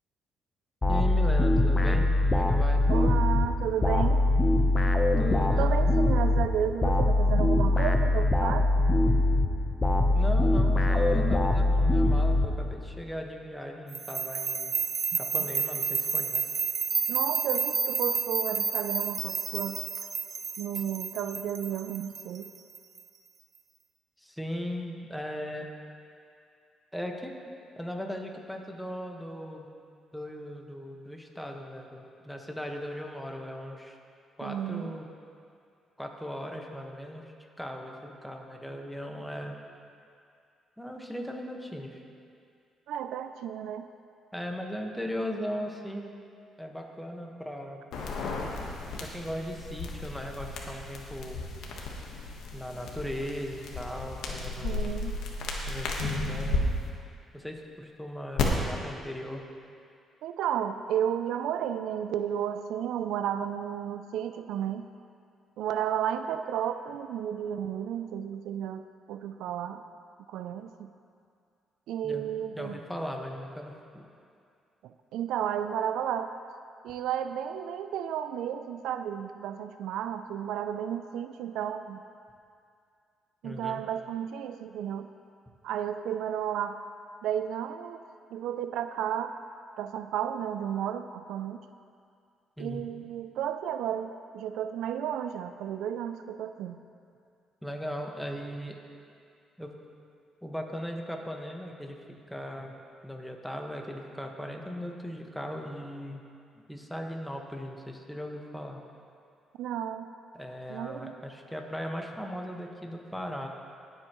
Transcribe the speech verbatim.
E aí, Milena, tudo bem? Como é que vai? Olá, tudo bem? Tudo. Tô bem sim, graças a Deus. E você tá fazendo alguma coisa? Tá ocupado? Não, não, eu tava terminando minha mala, eu acabei de chegar de viagem, eu tava em Capanema, não sei se conhece. Nossa, eu vi que tu postou lá no Instagram uma foto sua no tava de avião, não sei. Sim, é, é aqui, é na verdade aqui perto do, do, do, do, do estado, né, do- da cidade de onde eu moro, é uns Hum, quatro, quatro horas mais ou menos de carro, esse do carro, né, de avião é, é uns trinta minutinhos. ah, é pertinho, né? É, mas é um interiorzão assim, é bacana pra, pra quem gosta de sítio, né, gosta de ficar um tempo na natureza e tal, fazendo Sim. investindo. Não sei se costuma morar no interior. Então, eu já morei no interior assim, eu morava no, no sítio também. Eu morava lá em Petrópolis, no Rio de Janeiro, não sei se você já ouviu falar, se conhece. Já, já ouvi E falar, mas nunca fui. então, aí eu morava lá. E lá é bem, bem interior mesmo, sabe? Bastante mato. Eu morava bem no sítio, então, então é Uhum. basicamente isso, entendeu? Aí eu fiquei morando lá dez anos e voltei pra cá, pra São Paulo, né, onde eu moro atualmente. Uhum. E tô aqui agora. Já tô aqui mais de um ano já, fazer dois anos que eu tô aqui. Legal. Aí, eu, o bacana de Capanema é que ele fica, de onde eu tava, é que ele fica a quarenta minutos de carro de, de Salinópolis, não sei se você já ouviu falar. Não, É, não. a- acho que é a praia mais famosa daqui do Pará.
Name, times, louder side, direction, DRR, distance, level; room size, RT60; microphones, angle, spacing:
sound 1, 0.8-13.0, left 2 dB, 20° left, 0.9 m, -23 dB
voice 1, 0.9-2.8 5.2-5.7 10.1-14.7 15.2-16.5 20.7-20.8 24.2-25.7 26.9-27.3 27.8-29.7 30.1-34.0 34.4-35.1 36.0-37.2 37.6-39.6 40.8-42.0 44.3-46.1 46.6-47.8 49.0-51.4 52.5-55.0 55.7-56.7 57.3-59.4 72.0-72.3 72.5-74.0 83.4-83.8 92.6-92.9 97.6-98.8 99.6-99.7 100.4-102.0 102.3-102.7 103.0-106.2 106.7-108.8 110.3-113.5, equal, ahead, 1 dB, 1.4 m, -38 dB
voice 2, 2.9-4.2 5.6-8.8 15.1-15.5 17.1-19.8 20.6-22.5 34.4-35.0 42.9-43.9 54.6-55.2 60.2-64.9 65.6-69.8 70.3-70.9 71.9-72.8 74.8-76.3 76.8-82.0 83.4-85.1 85.6-86.8 87.2-88.0 88.3-89.3 89.8-91.6 92.6-96.8 109.6-110.1 110.7-111.2, right 9 dB, 85° right, 10 dB, 0.4 m, -33 dB
sound 2, 13.9-23.0, right 5 dB, 45° right, 0.6 m, -30 dB
sound 3, 47.9-56.6 58.4-58.5, left 4 dB, 85° left, 1.3 m, -34 dB
18.5 x 8.0 x 3.1 m, 2.4 s
cardioid pair, 90°, 0 cm